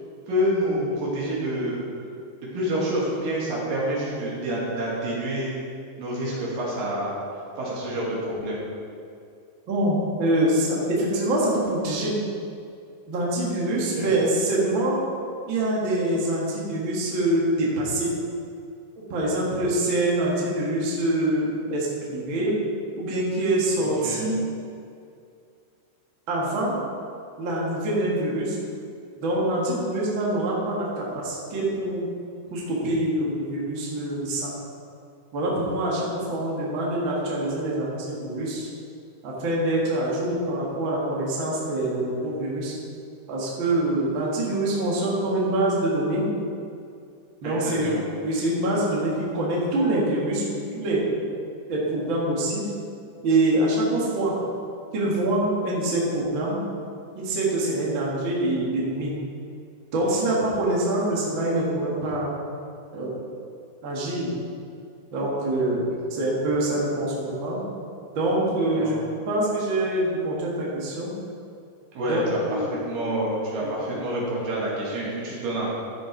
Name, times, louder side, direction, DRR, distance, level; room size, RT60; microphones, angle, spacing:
voice 1, 0.3-2.1 2.5-5.5 6.0-8.6 13.7-14.1 23.8-24.3 47.4-48.0 65.9-66.0 68.7-69.0 71.9-75.8, right 1 dB, 55° right, -5 dB, 3.2 m, -28 dB
voice 2, 9.7-12.2 13.1-15.0 15.5-18.1 19.0-22.6 23.0-24.5 26.3-26.8 27.4-28.6 29.2-32.1 32.5-34.5 35.3-38.7 39.2-42.7 43.3-46.3 47.4-47.9 48.2-51.1 51.7-52.7 53.2-54.3 54.9-56.6 57.1-59.2 59.9-62.3 62.9-63.1 63.8-64.3 65.1-67.6 68.1-69.0 69.2-71.1 72.1-72.7 73.6-73.7, right 1 dB, 75° right, -5 dB, 1.1 m, -25 dB
13.0 x 6.6 x 4.6 m, 2.4 s
omnidirectional pair, 5.5 m